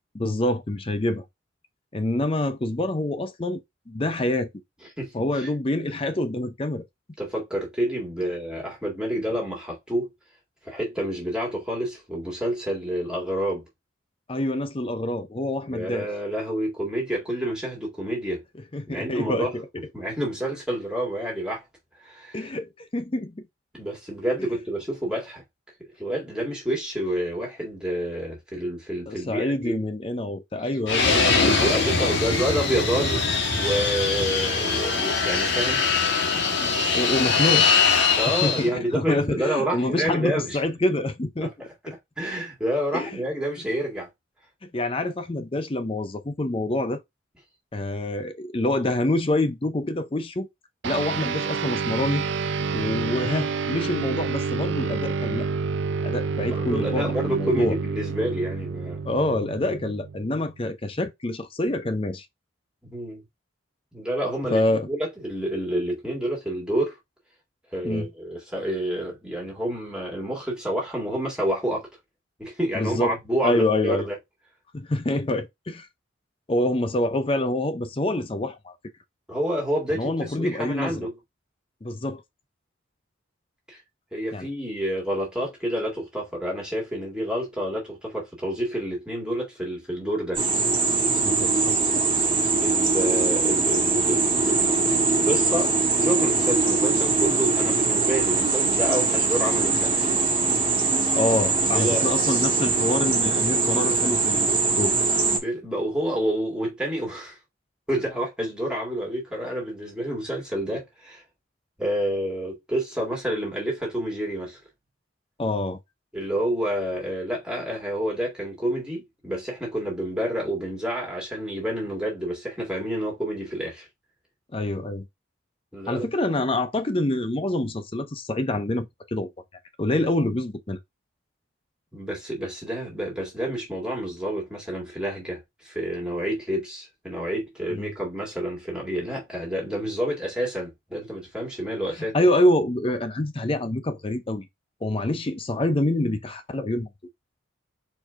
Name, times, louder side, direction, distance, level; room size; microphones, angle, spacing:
voice 1, 0.1-1.2 1.9-4.5 5.1-6.8 14.3-16.1 18.7-19.7 22.3-23.4 24.4-24.5 29.1-31.9 36.9-37.7 38.3-41.5 41.9-42.0 42.9-43.2 44.7-47.0 47.7-50.5 50.8-52.2 52.7-55.5 56.0-57.8 59.0-62.3 64.5-64.9 67.8-68.1 72.7-73.2 73.4-74.1 74.7-75.9 76.5-78.8 79.9-81.1 81.8-82.2 84.3-84.5 91.2-92.1 101.1-104.9 115.4-115.8 124.5-125.1 125.9-128.9 129.1-129.3 129.8-130.8 137.7-137.9 142.1-144.5 144.8-146.9, left 1 dB, 25° left, 0.5 m, -26 dB
voice 2, 5.0-5.5 7.2-10.1 10.6-13.6 15.7-18.4 18.9-19.5 19.9-21.6 22.0-22.5 23.7-25.4 26.0-29.8 30.6-30.7 31.4-33.3 33.5-35.8 38.1-40.6 41.4-41.5 42.2-44.1 56.5-59.1 62.8-63.2 63.9-67.0 67.7-71.9 72.4-74.2 79.3-81.2 83.7-83.8 84.1-90.4 92.6-99.9 101.7-102.0 105.3-107.4 107.9-111.2 111.8-114.6 116.1-123.9 125.7-126.0 131.9-142.2, equal, 5° right, 2.0 m, -29 dB
Fixed-wing aircraft airplane, 30.9-38.7, left 5 dB, 65° left, 1.4 m, -22 dB
sound 1, 50.8-60.6, right 5 dB, 65° right, 0.5 m, -28 dB
sound 2, 90.3-105.4, right 4 dB, 25° right, 1.5 m, -22 dB
4.5 x 4.3 x 2.5 m
head